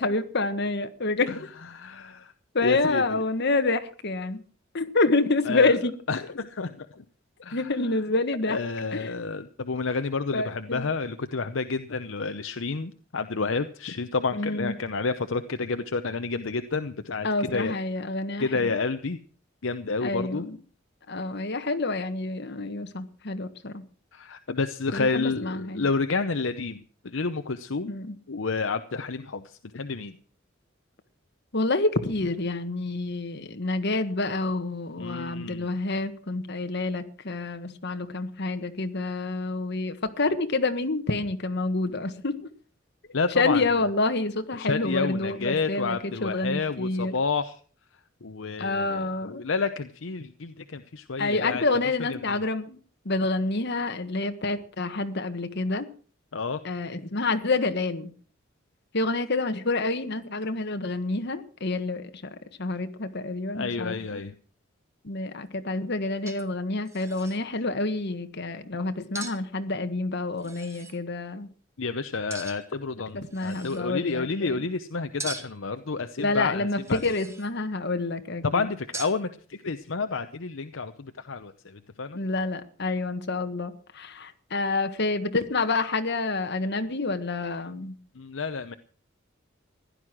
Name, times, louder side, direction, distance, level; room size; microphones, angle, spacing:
voice 1, 0.0-1.5 2.5-4.4 4.7-5.9 7.5-8.6 8.9-9.1 10.3-10.9 14.3-14.7 17.2-18.8 20.0-20.6 21.1-23.8 24.9-25.9 27.9-28.1 31.5-42.3 43.4-47.1 48.6-49.4 51.2-52.8 53.0-55.9 56.6-58.1 58.9-64.2 65.0-71.5 73.1-74.6 76.2-78.7 82.1-88.0, left 3 dB, 60° left, 1.5 m, -28 dB
voice 2, 1.7-2.3 2.6-3.2 5.5-5.7 6.1-7.0 7.4-7.6 8.5-17.8 18.4-19.2 19.6-20.5 24.1-28.0 28.3-30.2 35.0-35.7 43.1-43.7 44.6-47.6 48.2-51.6 52.3-52.4 56.3-56.6 63.5-64.4 71.8-77.0 78.4-82.2 88.2-88.8, left 4 dB, 75° left, 0.8 m, -30 dB
sound 1, 65.8-65.9 66.2-66.6 66.8-67.4 69.1-69.4 70.4-71.0 72.3-72.8 73.2-73.8 75.2-75.7 76.7-77.5 78.9-79.2, right 3 dB, 15° right, 2.3 m, -40 dB
16.0 x 11.5 x 6.1 m
head